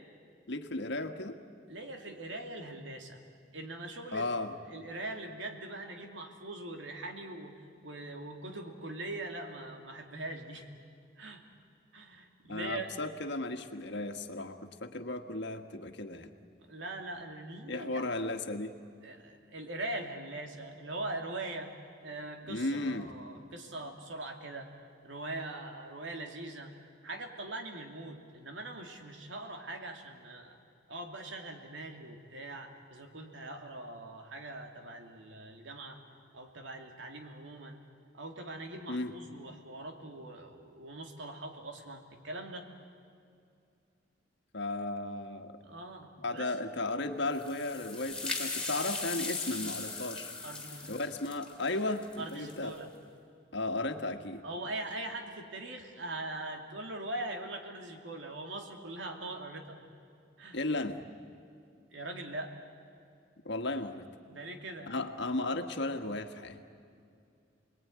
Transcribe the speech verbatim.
ليك في القرايه وكده؟ ليا في القرايه الهلاسه، انما شغل اه. القرايه اللي بجد بقى نجيب محفوظ والريحاني و... و... وكتب الكليه، لا ما ما احبهاش دي. انا ليا. بسبب كده ماليش في القرايه الصراحه، كنت فاكر بقى كلها بتبقى كده يعني. لا لا ايه حوار ليا. هندسه دي؟ القرايه الهلاسه اللي هو روايه، آه، قصه امم. قصه بسرعه كده، روايه روايه لذيذه، حاجه تطلعني من المود. انما انا مش مش هقرا حاجه عشان آه، اقعد بقى اشغل دماغي وبتاع. اذا كنت هقرا حاجه تبع ال- الجامعه، او تبع التعليم عموما، او تبع نجيب محفوظ امم. وحواراته و- ومصطلحاته، اصلا الكلام ده. ف اه بعد بس. انت قريت بقى الهوية رواية مثلا كنت اعرفها يعني اسما ما قريتهاش. ارض رواية اسمها ايوه انت ارض جبتها. زيكولا. اه قريتها اكيد. هو اي اي حد في التاريخ آه، تقول له روايه هيقول لك ارض زيكولا. هو مصر كلها يعتبر قريتها. الا انا. يا راجل لا. والله ما قريتها. ده ليه كده يا عم؟ انا أنا ما قريتش ولا رواية في حياتي.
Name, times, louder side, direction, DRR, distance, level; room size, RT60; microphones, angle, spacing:
voice 1, 0.5-1.4 4.1-4.5 12.5-16.3 17.7-18.7 22.5-23.2 38.9-39.2 44.5-45.6 46.2-50.3 50.9-52.7 53.5-54.4 60.5-61.0 63.5-64.1 64.9-66.6, left 2 dB, 65° left, 6 dB, 1.6 m, -35 dB
voice 2, 1.7-3.2 3.5-4.3 4.7-7.6 7.8-10.7 11.2-11.4 11.9-12.9 16.7-18.0 19.0-21.7 22.0-24.7 25.0-26.7 27.0-30.6 30.9-36.0 36.3-37.8 38.1-42.7 45.6-46.5 50.4-50.8 52.2-52.9 54.4-59.8 60.4-60.6 61.9-62.5 64.3-64.9, right 2 dB, 80° right, 3 dB, 2.8 m, -42 dB
sound 1, 47.3-52.8, left 3 dB, 5° left, 3.2 m, -39 dB
29.5 x 20.5 x 9.5 m, 2.4 s
head